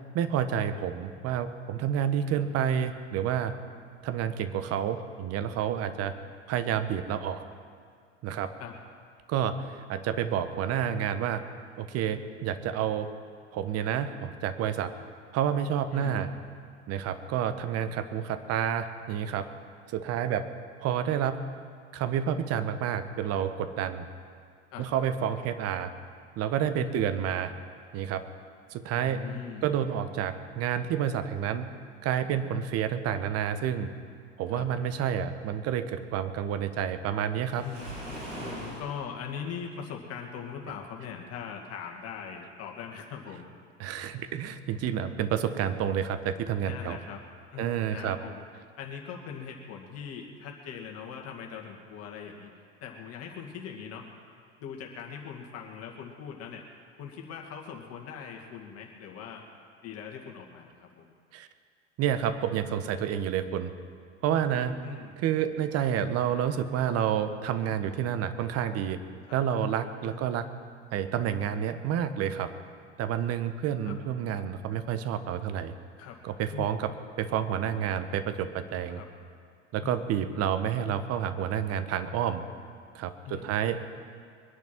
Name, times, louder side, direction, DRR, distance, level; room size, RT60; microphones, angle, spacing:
voice 1, 0.1-3.5 4.0-6.1 6.5-7.4 8.2-8.5 9.3-11.4 11.8-13.1 13.5-14.9 15.3-16.3 16.9-19.5 19.9-20.5 20.8-21.4 21.9-24.0 24.8-25.9 26.4-27.5 27.9-28.3 28.7-29.2 29.6-31.7 32.0-33.9 34.4-37.7 43.8-47.0 47.6-48.2 61.3-61.5 62.0-63.7 64.2-64.8 65.2-69.0 69.3-70.5 70.9-72.5 73.0-75.7 76.2-79.0 79.7-82.4 82.9-83.8, right 9 dB, 40° right, 10 dB, 1.2 m, -29 dB
voice 2, 15.9-16.3 24.7-24.9 26.7-27.1 28.9-29.7 34.5-34.7 37.6-38.0 38.4-43.5 46.6-47.2 47.5-48.4 48.8-52.5 52.8-54.1 54.6-56.6 57.0-59.4 59.8-61.1 64.3-64.5 64.8-65.1 69.2-69.4 70.0-70.2 73.8-74.0 76.0-76.2 76.5-76.7 78.9-79.1 79.8-80.0 83.2-83.6, left 7 dB, 40° left, 0 dB, 2.2 m, -41 dB
Waves surf, 37.5-39.0, right 1 dB, 85° right, 4.6 m, -40 dB
22.5 x 10.5 x 6.0 m, 2.2 s
figure-of-eight pair, 80°, 37 cm